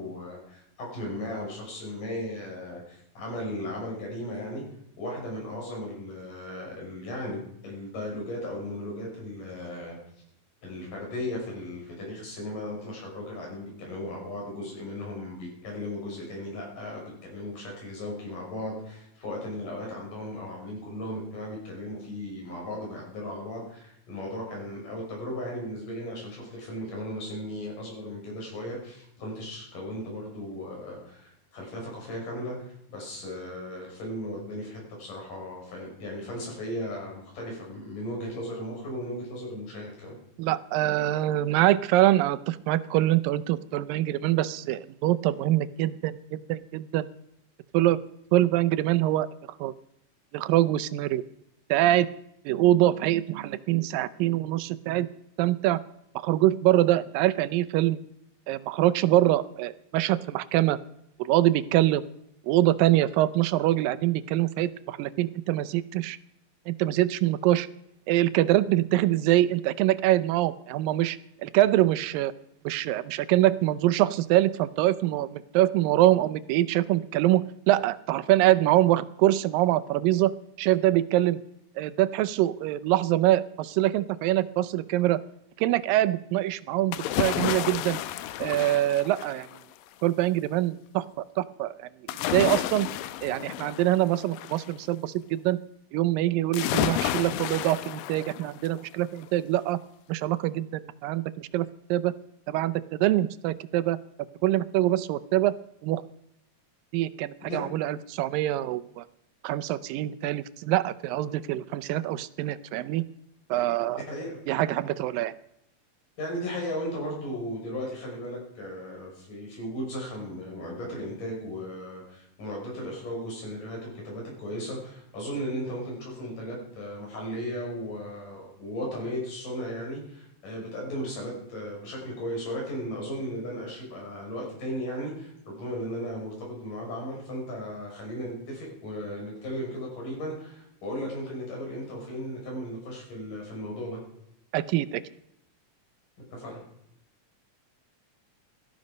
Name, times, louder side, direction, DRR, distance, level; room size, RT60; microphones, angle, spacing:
voice 1, 0.0-4.6 5.0-10.0 10.6-40.2 107.4-107.6 114.0-114.4 116.2-144.0 146.3-146.6, left 1 dB, 70° left, -1 dB, 7.6 m, -36 dB
voice 2, 40.4-47.1 47.7-48.0 48.3-49.3 49.6-49.7 50.3-51.2 51.7-52.1 52.5-55.1 55.4-55.8 56.2-58.0 58.5-60.8 61.2-62.0 62.5-66.2 66.7-67.7 68.1-71.2 71.4-72.3 72.7-81.4 81.8-85.2 85.6-88.0 88.4-89.5 90.0-91.1 91.4-91.9 92.3-92.9 93.2-95.6 95.9-99.8 100.1-102.1 102.5-104.0 104.4-105.5 105.8-106.0 106.9-109.0 109.4-113.0 113.5-114.0 114.5-115.3 144.5-145.0, right 14 dB, 90° right, 14 dB, 2.4 m, -24 dB
Foley Natural Water Jump Mono, 86.9-89.7 92.1-94.7 96.5-98.8 99.2-99.3, left 13 dB, 85° left, 2.4 m, -31 dB
17.5 x 13.5 x 5.2 m, 0.77 s
omnidirectional pair, 3.9 m